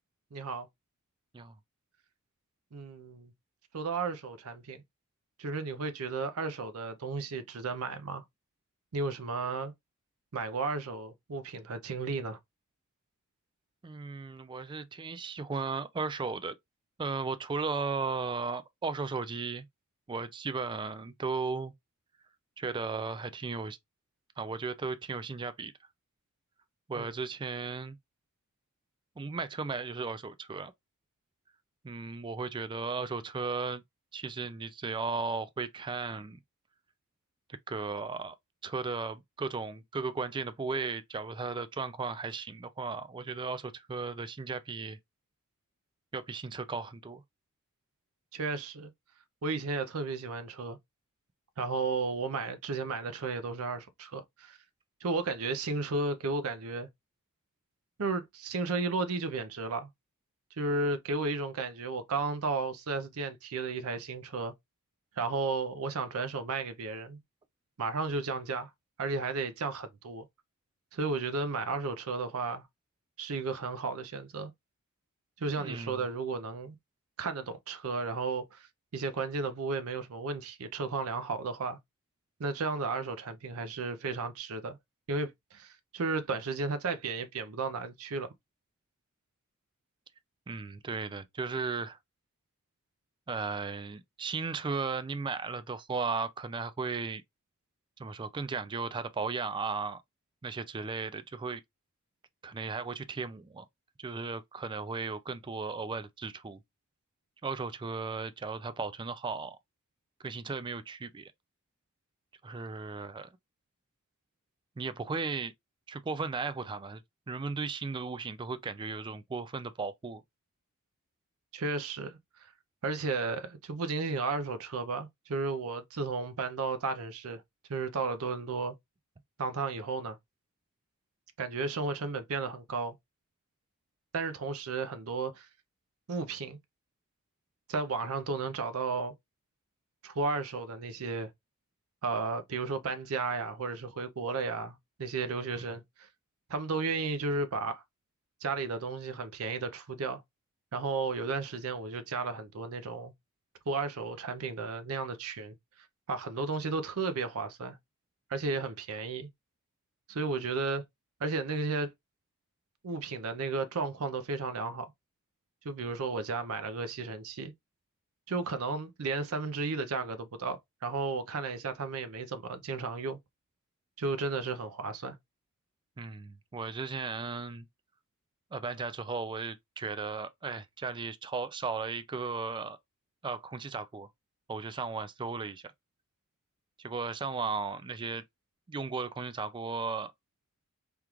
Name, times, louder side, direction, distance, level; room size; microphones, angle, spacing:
voice 1, 0.3-0.7 2.7-3.3 3.7-4.8 5.4-8.2 8.9-9.7 10.3-12.4 27.0-27.1 48.3-48.9 49.4-50.8 51.6-54.6 55.0-56.9 58.0-59.9 60.6-64.5 65.2-67.2 67.8-68.7 69.0-70.3 70.9-72.7 73.2-74.5 75.4-76.8 77.2-78.7 78.9-81.8 82.4-84.8 85.1-88.3 121.5-122.2 122.8-127.4 127.7-128.7 129.4-130.2 131.4-133.0 134.1-135.5 136.1-136.6 137.7-139.1 140.0-141.3 142.0-146.1 146.5-147.8 148.4-150.2 150.7-153.1 153.7-155.6 156.1-157.8 158.3-159.3 160.1-160.8 161.2-161.9 162.8-164.9 165.6-167.5 168.3-173.2 174.0-175.2, right 4 dB, 70° right, 0.6 m, -33 dB
voice 2, 13.8-16.5 17.0-19.7 20.1-21.7 22.6-23.8 24.4-25.7 26.9-28.0 29.2-30.7 31.8-33.8 34.1-36.4 37.7-38.4 38.6-45.0 46.1-47.2 75.5-76.1 90.5-92.0 93.3-97.2 98.0-100.0 100.4-101.6 102.4-103.7 104.0-106.6 107.4-109.6 110.2-111.3 112.4-113.3 114.8-115.5 115.9-117.0 117.3-120.2 145.5-145.7 176.0-177.7 178.5-182.8 183.2-184.1 184.5-185.7 186.8-188.2 188.7-190.1, right 4 dB, 20° right, 0.3 m, -36 dB
3.5 x 2.4 x 3.0 m
head